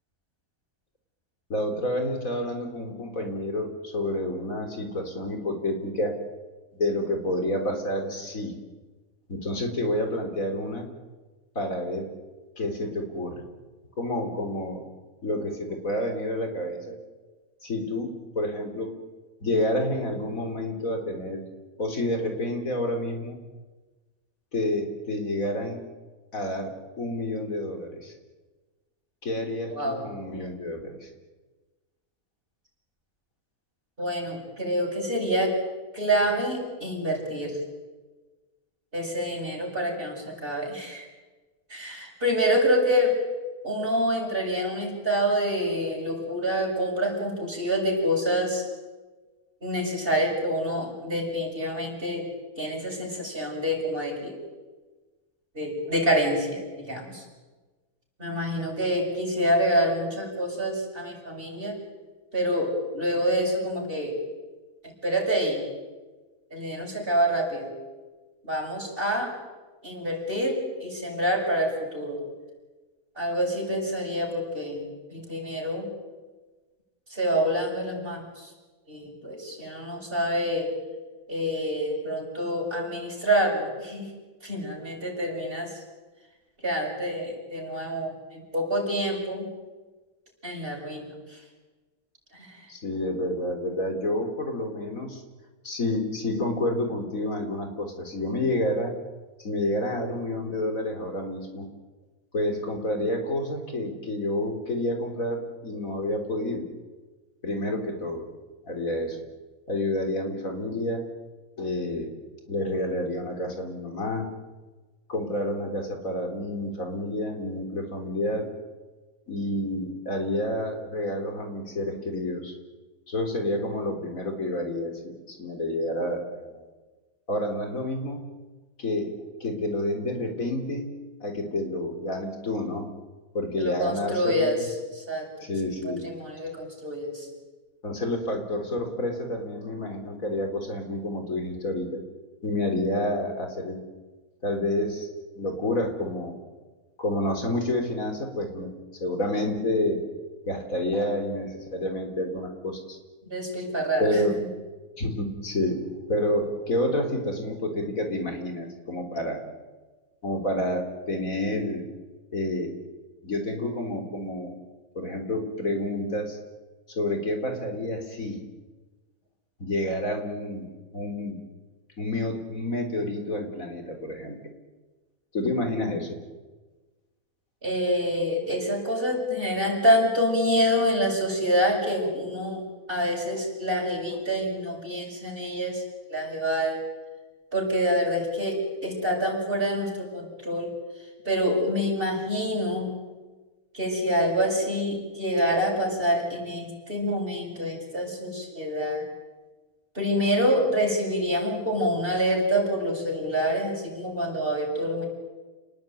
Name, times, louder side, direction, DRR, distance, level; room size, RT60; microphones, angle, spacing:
voice 1, 1.5-6.1 6.7-8.5 9.3-10.9 11.6-12.1 12.6-13.5 14.0-14.8 15.2-17.0 17.6-18.1 18.4-18.9 19.4-21.5 21.8-23.4 24.5-25.8 26.3-28.1 29.2-31.1 92.7-95.2 95.6-98.9 99.4-101.7 102.3-106.7 107.4-108.2 108.7-109.2 109.7-111.0 111.6-112.1 112.5-114.3 115.1-118.5 119.3-122.5 123.1-126.6 127.3-128.2 128.8-129.1 129.4-130.9 131.2-132.9 133.3-134.7 135.4-136.1 137.8-142.0 142.4-143.8 144.4-145.1 145.3-146.4 147.0-148.7 149.0-150.0 150.4-153.0 154.0-154.4 155.0-159.4 160.2-161.9 162.3-162.7 163.2-164.5 164.9-166.4 166.9-168.4 169.6-171.4 172.0-174.4 175.3-176.2, left 1 dB, 65° left, 5 dB, 4.1 m, -29 dB
voice 2, 29.7-30.1 34.0-35.5 35.9-37.6 38.9-41.1 41.7-43.1 43.6-48.6 49.6-52.2 52.6-54.4 55.5-57.2 58.2-61.8 62.3-64.2 65.0-65.6 66.5-67.7 68.4-69.3 69.8-72.2 73.2-75.9 77.1-78.5 78.9-80.7 81.3-84.1 84.4-85.8 86.6-89.5 90.4-91.4 92.3-92.6 133.6-134.6 135.0-135.5 135.8-137.3 153.3-154.3 177.6-182.6 182.9-185.8 186.1-186.8 187.5-190.7 191.2-192.9 193.7-199.0 199.9-205.0, equal, 35° right, -1 dB, 7.7 m, -27 dB
29.5 x 19.5 x 9.3 m, 1.3 s
omnidirectional pair, 1.6 m